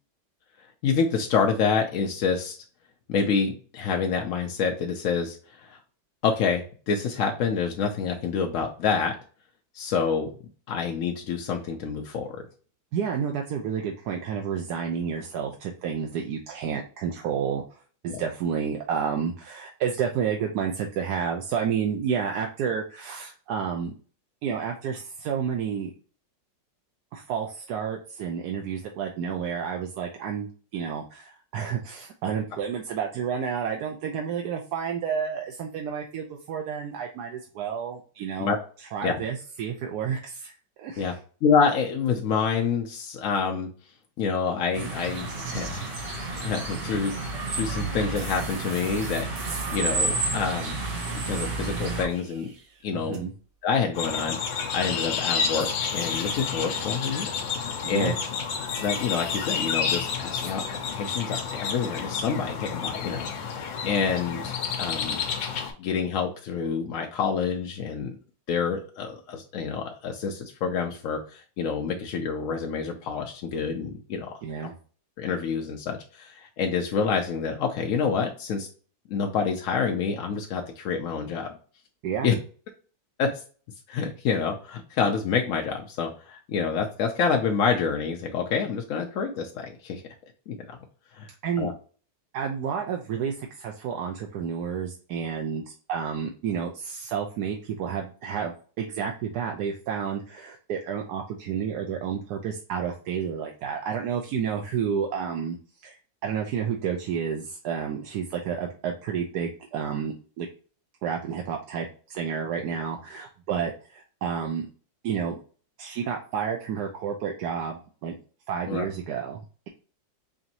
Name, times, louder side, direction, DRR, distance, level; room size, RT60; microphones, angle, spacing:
voice 1, 0.8-2.6 3.1-5.8 6.2-6.6 6.9-9.1 9.7-10.3 10.7-12.4 18.1-18.2 38.4-38.6 39.0-39.2 41.0-41.1 41.4-43.7 44.2-47.1 47.5-50.8 51.1-52.5 52.8-53.2 53.6-57.3 57.9-58.1 58.8-65.2 65.8-68.2 68.5-74.3 75.2-78.7 79.1-81.5 82.2-82.4 83.2-83.3 83.9-90.0 90.5-90.6 91.1-91.3 91.6-91.7 118.7-118.8, left 6 dB, 70° left, 2 dB, 0.8 m, -27 dB
voice 2, 12.9-17.6 18.0-23.9 24.4-25.9 27.1-38.5 38.9-40.5 40.8-41.2 52.9-53.3 57.8-58.2 74.4-74.7 82.0-82.3 91.4-91.7 92.3-105.6 105.8-106.0 106.2-110.5 111.0-114.7 115.0-115.4 115.8-118.2 118.5-119.7, right 7 dB, 70° right, 2 dB, 1.0 m, -30 dB
sound 1, 44.7-52.0, right 3 dB, 55° right, 1.9 m, -31 dB
sound 2, 48.2-49.8 51.9-53.2 55.4-56.9 58.7-60.6, right 4 dB, 90° right, 0.4 m, -44 dB
sound 3, 53.9-65.7, left 6 dB, 85° left, 1.5 m, -30 dB
5.0 x 2.6 x 2.7 m, 0.40 s
omnidirectional pair, 2.0 m